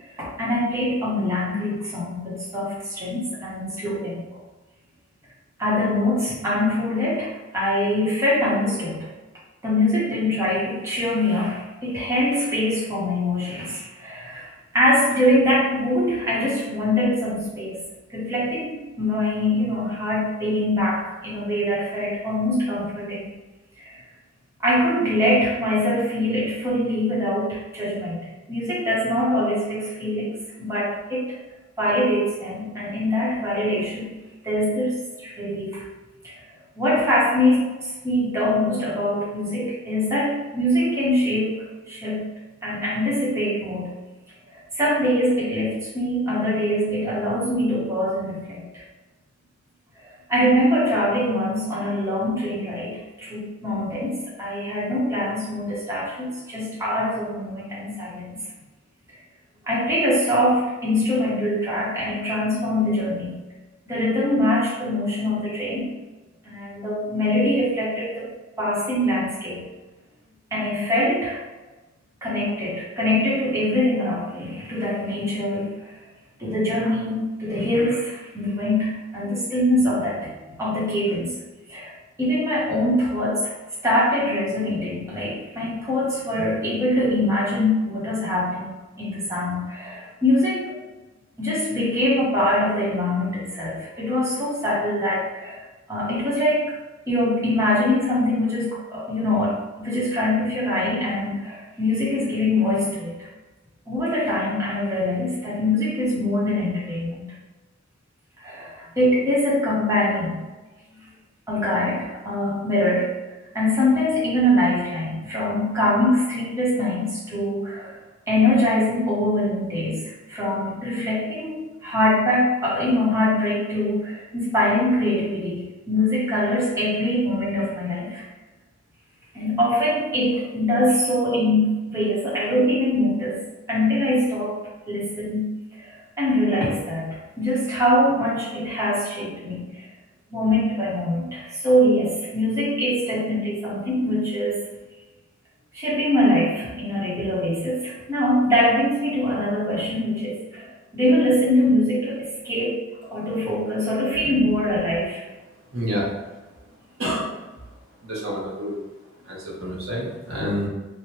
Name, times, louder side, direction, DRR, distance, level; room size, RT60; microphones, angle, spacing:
voice 1, 0.1-4.2 5.6-9.1 9.6-17.8 18.1-23.3 23.8-24.0 24.6-31.3 31.8-34.2 34.4-35.8 36.2-36.4 36.7-42.3 42.6-43.9 44.5-48.8 50.0-58.4 59.7-63.4 63.9-65.9 66.4-68.3 68.6-69.6 70.5-71.4 72.2-76.0 76.4-81.3 81.7-83.5 83.8-88.7 89.0-90.7 91.4-95.6 95.9-96.7 97.1-103.3 103.9-107.3 108.4-110.4 110.9-111.1 111.5-113.1 113.5-117.9 118.3-128.2 129.3-133.4 133.7-134.6 134.9-135.5 135.8-139.9 140.3-144.6 145.7-152.8 153.1-155.2, left 1 dB, 15° right, -7 dB, 0.9 m, -23 dB
voice 2, 155.7-156.1 157.0-157.3 158.0-158.8 159.2-160.7, equal, 90° right, -4 dB, 0.9 m, -28 dB
3.1 x 2.1 x 2.9 m, 1.2 s
head